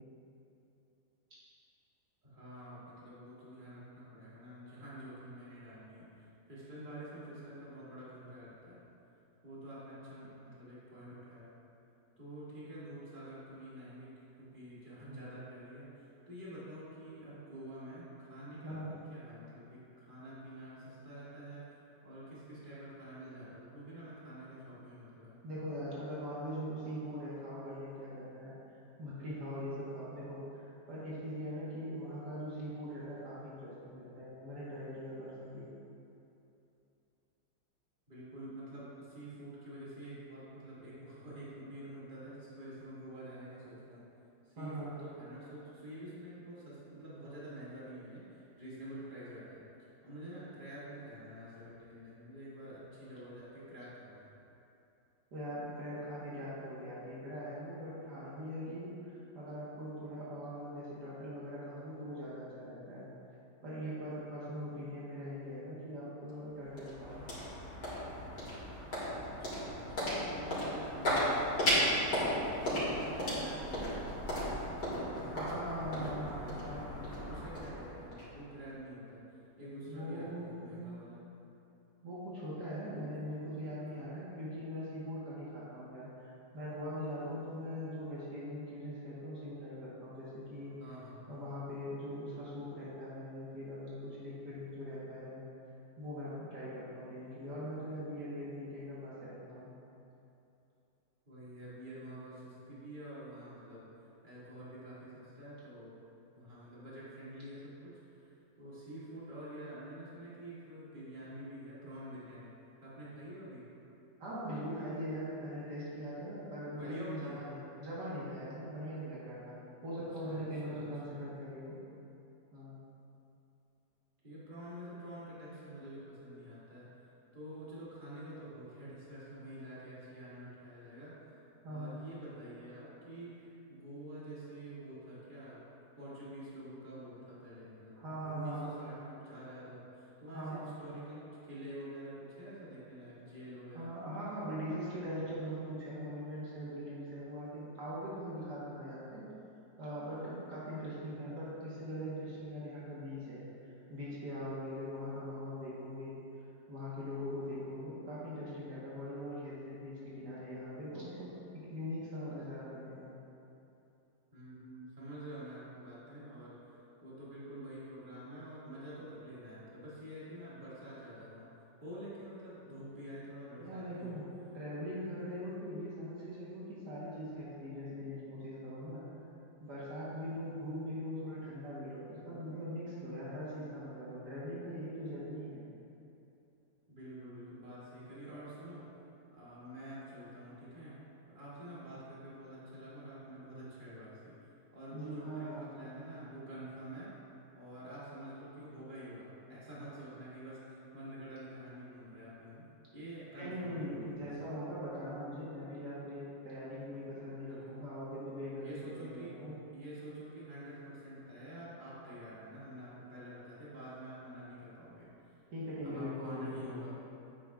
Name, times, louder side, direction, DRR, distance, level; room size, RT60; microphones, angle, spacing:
voice 1, 2.2-8.8 9.4-11.5 12.2-14.1 14.4-18.8 19.1-25.3 38.1-44.0 44.4-49.6 50.0-54.3 69.2-75.6 75.9-76.8 77.3-79.2 79.6-81.2 82.9-83.1 83.9-84.0 87.2-87.3 90.8-91.4 101.3-103.9 104.2-106.0 106.4-112.5 112.8-113.6 116.7-117.4 120.2-121.2 124.2-126.9 127.3-131.2 131.7-135.6 136.0-143.9 164.3-171.5 171.8-174.2 186.9-188.9 189.3-191.0 191.3-197.1 197.5-202.6 202.9-204.0 204.4-204.5 207.5-207.8 208.6-209.4 209.7-215.4 215.8-216.9, right 1 dB, 30° right, -9 dB, 2.2 m, -48 dB
voice 2, 18.6-19.0 25.4-35.7 44.6-45.0 55.3-63.1 63.6-67.2 75.3-77.5 79.9-80.9 82.0-90.7 91.3-95.4 96.0-99.7 114.2-119.6 119.8-121.8 122.5-122.8 131.6-132.0 138.0-138.8 140.3-140.7 143.7-149.2 149.8-156.2 156.7-163.1 173.6-179.1 179.6-185.7 194.9-195.7 203.4-209.6 215.5-216.8, equal, 70° right, -8 dB, 1.9 m, -41 dB
sound 1, 66.3-78.7, equal, 70° left, 2.8 m, -35 dB
9.9 x 8.7 x 2.4 m, 2.8 s
omnidirectional pair, 1.9 m